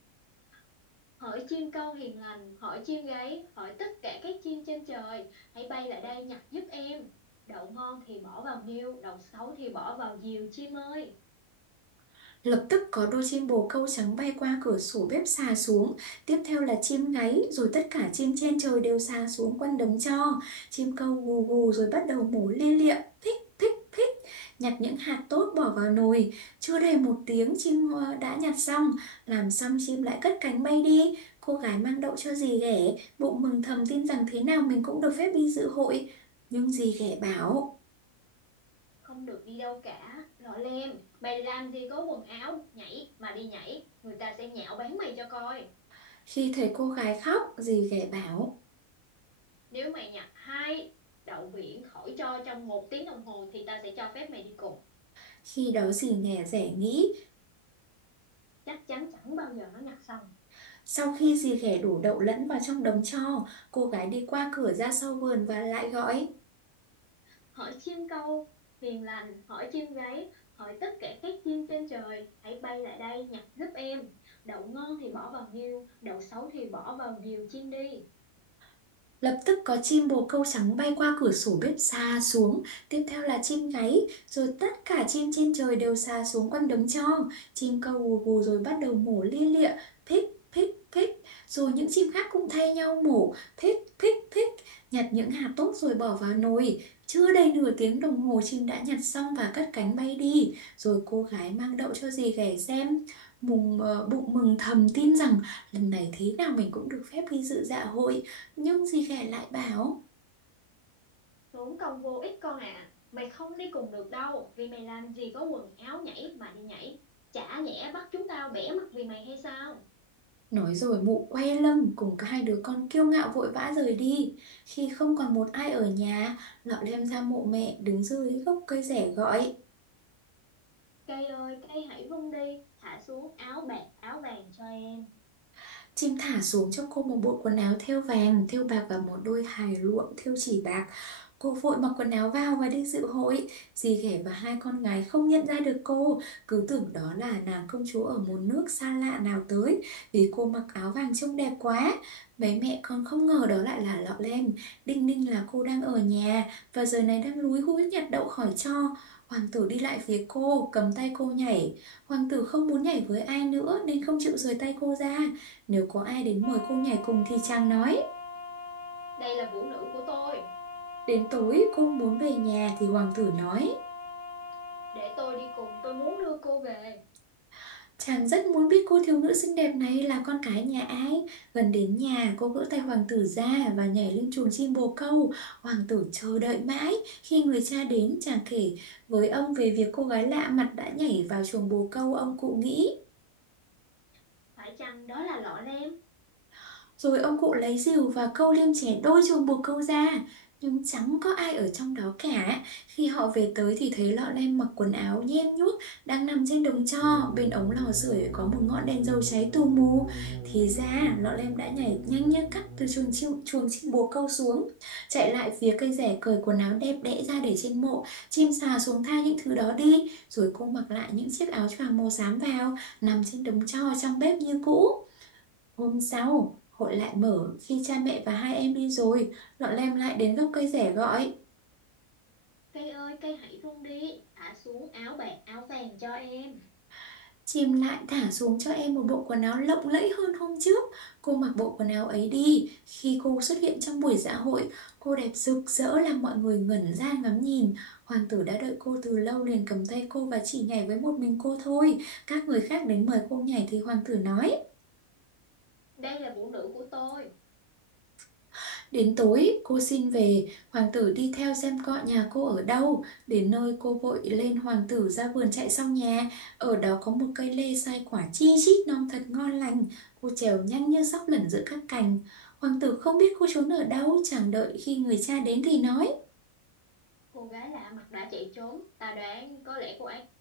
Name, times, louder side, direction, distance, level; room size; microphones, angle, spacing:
voice 1, 1.2-7.1 7.5-11.1 39.0-45.7 49.7-50.9 51.3-54.8 58.7-60.3 67.3-68.5 68.8-70.3 70.6-78.0 111.5-112.9 113.1-116.9 117.3-119.8 131.1-135.1 169.2-170.5 174.9-177.0 194.6-196.0 232.7-236.7 256.0-257.3 277.3-280.2, left 2 dB, 50° left, 1.1 m, -38 dB
voice 2, 12.2-36.2 36.5-37.7 46.0-48.5 55.2-57.2 60.6-66.3 79.2-110.0 120.5-129.5 135.6-168.1 171.1-173.8 177.5-193.0 196.5-225.0 225.8-231.4 236.9-254.6 258.5-276.2, right 4 dB, 80° right, 1.1 m, -27 dB
sound 1, 166.4-176.2, left 4 dB, 35° right, 0.9 m, -40 dB
sound 2, 207.0-213.2, right 2 dB, 60° right, 0.5 m, -38 dB
3.1 x 2.2 x 2.5 m
omnidirectional pair, 1.5 m